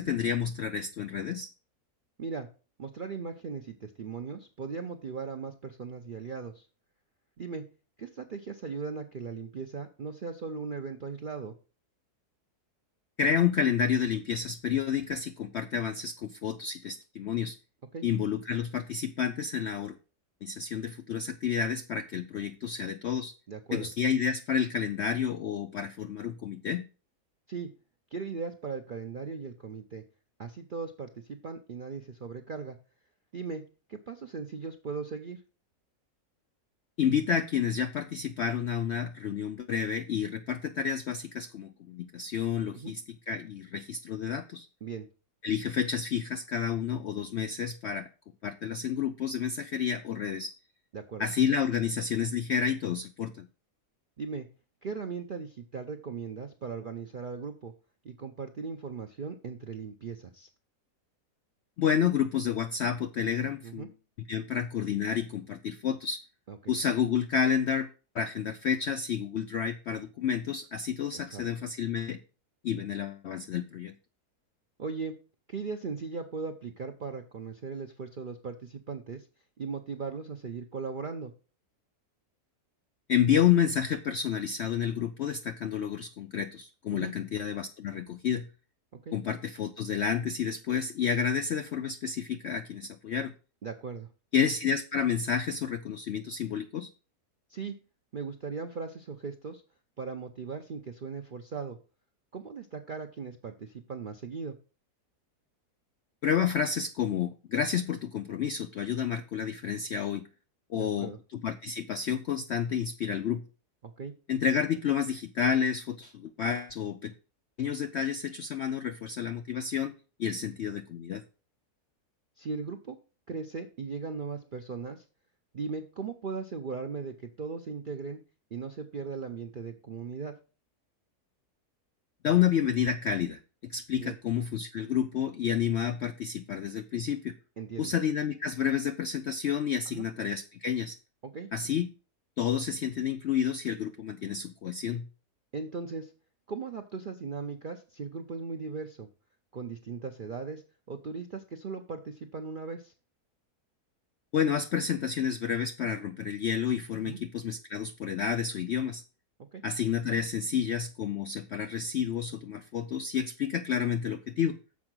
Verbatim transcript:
tendría mostrar esto en redes? Mira, mostrar imágenes y testimonios podría motivar a más personas y aliados. Dime, ¿qué estrategias ayudan a que la limpieza no sea solo un evento aislado? Crea un calendario de limpiezas periódicas y comparte avances con fotos y testimonios. ¿Ok? Involucra a los participantes en la organización de futuras actividades para que el proyecto sea de todos. De ¿Te acuerdo. gustaría ideas para el calendario o para formar un comité? Sí, quiero ideas para el calendario y el comité. Así todos participan y nadie se sobrecarga. Dime, ¿qué pasos sencillos puedo seguir? Invita a quienes ya participaron a una reunión breve y reparte tareas básicas como comunicación, Ujú. logística y registro de datos. Bien, Elige fechas fijas cada uno o dos meses para compártelas en grupos de mensajería o redes. de acuerdo. Así la organización es ligera y todos aportan. Dime, ¿qué herramienta digital recomiendas para organizar al grupo y compartir información entre limpiezas? Bueno, grupos de WhatsApp o Telegram Ujú. funcionan bien para coordinar y compartir fotos. Ok, Usa Google Calendar para agendar fechas y Google Drive para documentos, así todos acceden exacto. fácilmente y ven el avance del proyecto. Oye, ¿qué idea sencilla puedo aplicar para reconocer el esfuerzo de los participantes y motivarlos a seguir colaborando? Envía un mensaje personalizado en el grupo destacando logros concretos, como la Ujú. cantidad de basura recogida. Ok, Comparte fotos del antes y después y agradece de forma específica a quienes apoyaron. de acuerdo. ¿Quieres ideas para mensajes o reconocimientos simbólicos? Sí, me gustarían frases o gestos para motivar sin que suene forzado. ¿Cómo destacar a quienes participan más seguido? Prueba frases como gracias por tu compromiso, tu ayuda marcó la diferencia hoy De o acuerdo. tu participación constante inspira al grupo. Ok. Entregar diplomas digitales, fotos grupales o pequeños detalles hechos a mano refuerza la motivación y el sentido de comunidad. Si el grupo crece y llegan nuevas personas, dime cómo puedo asegurarme de que todos se integren y no se pierda el ambiente de comunidad. Da una bienvenida cálida, explica Bien, cómo funciona el grupo y anima a participar desde el principio. entiendo. Usa dinámicas breves de presentación y Ajá, asigna tareas pequeñas. ok. Así, todos se sienten incluidos y el grupo mantiene su cohesión. Entonces, ¿cómo adapto esas dinámicas si el grupo es muy diverso, con distintas edades o turistas que solo participan una vez? Bueno, haz presentaciones breves para romper el hielo y forma Ujú, equipos mezclados por edades o idiomas. ok, Asigna tareas sencillas como separar residuos o tomar fotos y explica claramente el objetivo.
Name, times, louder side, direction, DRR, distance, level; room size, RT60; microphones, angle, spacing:
voice 1, 0.0-1.5 13.2-17.6 18.0-19.9 20.4-23.3 23.7-26.9 37.0-43.0 43.3-44.7 45.4-48.1 48.4-50.5 51.2-53.5 61.8-63.9 64.3-66.2 66.7-67.9 68.1-72.2 72.6-73.9 83.1-88.5 89.1-93.3 94.3-96.9 106.2-110.3 110.7-113.4 114.3-117.1 117.6-119.9 120.2-121.2 132.2-137.3 137.8-141.0 141.5-141.9 142.4-145.1 154.3-159.0 159.6-164.6, left 7 dB, 70° left, 8 dB, 0.6 m, -30 dB
voice 2, 2.8-6.7 7.4-7.7 8.0-11.5 17.9-18.0 23.5-23.9 27.5-27.7 28.1-30.0 30.4-32.8 33.3-33.6 33.9-35.4 42.7-42.9 44.8-45.1 50.9-51.3 54.2-54.5 54.8-57.7 58.0-60.5 63.6-63.9 66.5-66.7 71.1-71.4 74.8-75.1 75.5-79.3 79.6-81.3 86.9-87.1 88.9-89.1 93.6-94.1 97.5-97.8 98.1-99.6 100.0-101.8 102.3-104.5 110.7-111.2 113.8-114.1 122.4-123.0 123.3-125.0 125.5-128.2 128.5-130.3 134.0-134.2 137.6-137.9 139.9-140.0 141.2-141.5 145.5-146.1 146.5-149.1 149.5-150.6 150.9-152.9 157.0-157.2 159.5-159.6, right 5 dB, 60° right, 5 dB, 0.5 m, -38 dB
7.3 x 4.9 x 6.1 m, 0.36 s
omnidirectional pair, 1.7 m